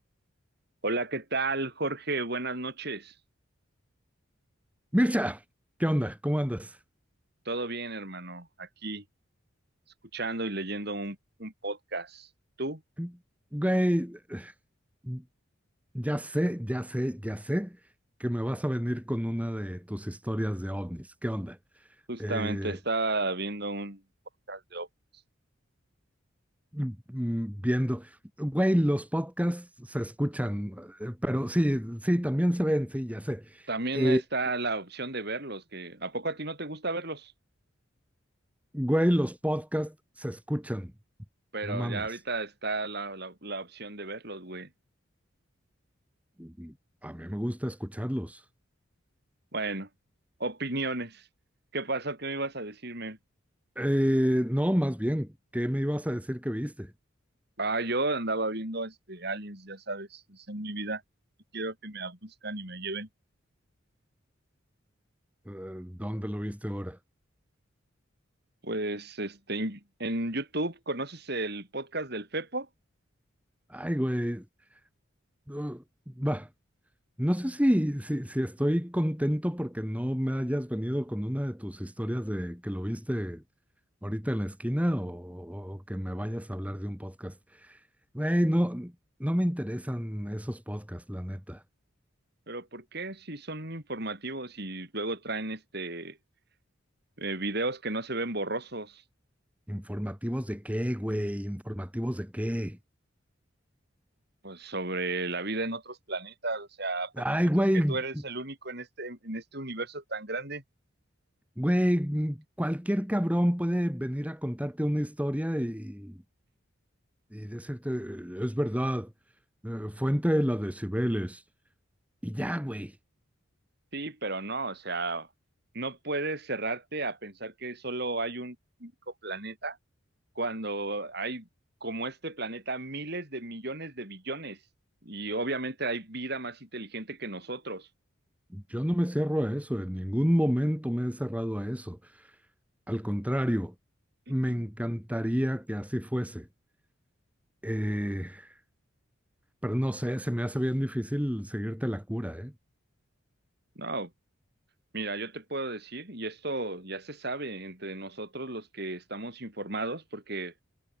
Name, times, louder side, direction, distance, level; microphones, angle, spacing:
voice 1, 0.8-3.1 7.4-9.0 10.1-12.3 12.6-12.8 22.1-24.0 24.5-24.9 33.7-37.3 41.5-44.7 49.5-49.9 50.4-51.3 51.7-53.2 57.6-61.0 61.5-63.1 68.6-72.7 92.5-96.2 97.2-99.0 104.4-107.1 107.9-110.6 123.9-125.3 125.7-128.9 129.2-129.8 130.4-131.5 131.8-134.6 135.0-137.9 144.5-144.7 153.8-154.1 154.9-160.5, right 2 dB, 50° right, 8.0 m, -33 dB
voice 2, 4.9-5.4 5.8-6.8 13.0-13.1 13.5-14.5 15.0-15.2 15.9-17.8 18.2-21.6 22.2-22.8 26.7-33.7 33.9-34.2 38.7-40.9 41.6-42.2 46.4-46.7 47.0-48.4 53.8-56.9 65.5-67.0 73.7-74.4 75.5-76.5 77.2-83.4 84.0-87.8 88.1-88.9 89.2-91.6 99.7-102.8 107.2-108.0 111.6-116.2 117.3-119.1 119.6-121.4 122.2-123.0 138.5-142.3 142.9-143.7 144.3-146.5 147.6-148.6 149.6-152.5, equal, 5° right, 2.7 m, -29 dB
head